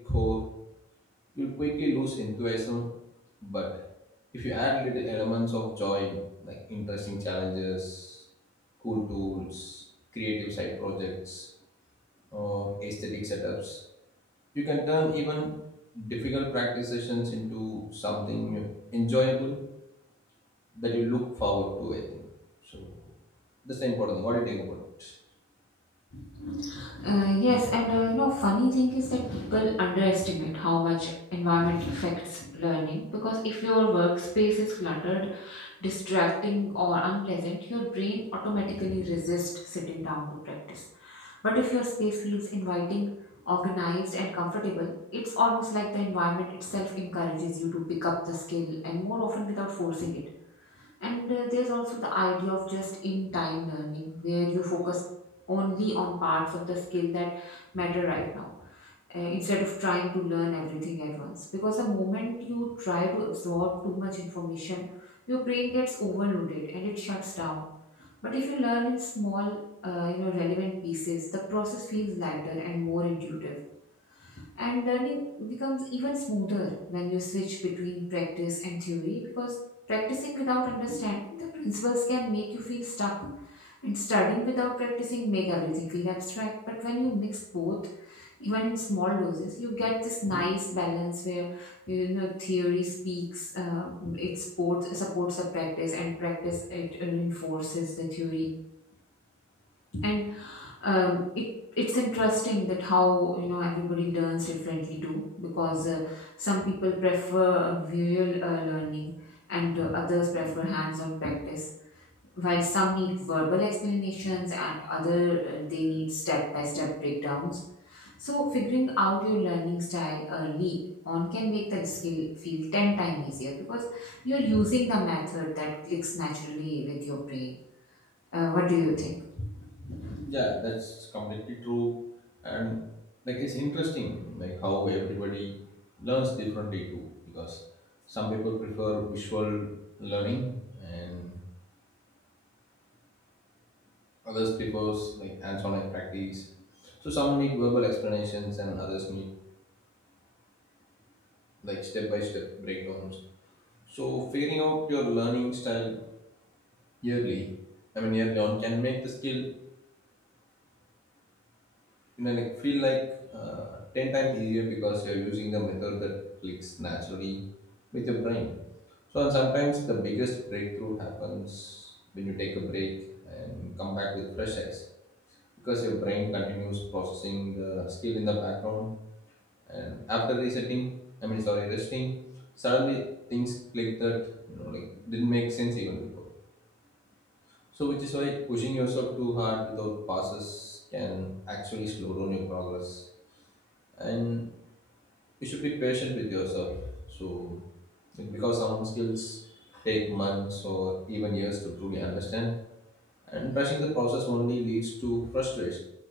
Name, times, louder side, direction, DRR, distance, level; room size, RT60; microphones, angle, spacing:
voice 1, 0.1-0.4 1.4-2.9 3.4-3.7 4.3-8.2 8.8-9.8 10.1-11.5 12.3-13.8 14.5-15.5 15.9-18.6 18.9-19.6 20.7-22.2 22.6-23.0 23.6-25.1 130.2-131.9 132.4-132.8 133.3-135.5 136.0-137.1 137.3-137.6 138.1-139.7 140.0-141.4 144.2-146.4 146.8-149.3 151.6-153.1 153.9-156.0 157.0-157.5 157.9-159.4 162.2-163.0 163.3-166.1 166.4-167.4 167.9-168.5 169.1-172.9 173.2-174.8 175.6-178.9 179.7-180.9 181.2-182.1 182.6-183.0 183.3-184.2 184.5-186.3 187.8-193.0 194.0-194.4 195.4-196.8 197.1-197.6 198.1-199.4 199.7-202.5 203.3-205.8, left 1 dB, 15° left, -6 dB, 1.7 m, -30 dB
voice 2, 26.4-43.1 43.4-50.2 50.8-55.0 55.5-58.5 58.7-64.8 65.3-67.6 68.2-69.6 69.8-73.5 74.2-79.6 79.9-87.3 87.5-87.8 88.0-98.5 99.9-101.5 101.8-109.1 109.5-111.7 112.4-117.6 117.9-120.8 121.0-127.5 128.3-129.4 129.8-130.3, left 2 dB, 60° left, -5 dB, 1.6 m, -29 dB
7.8 x 4.2 x 5.0 m, 0.86 s
head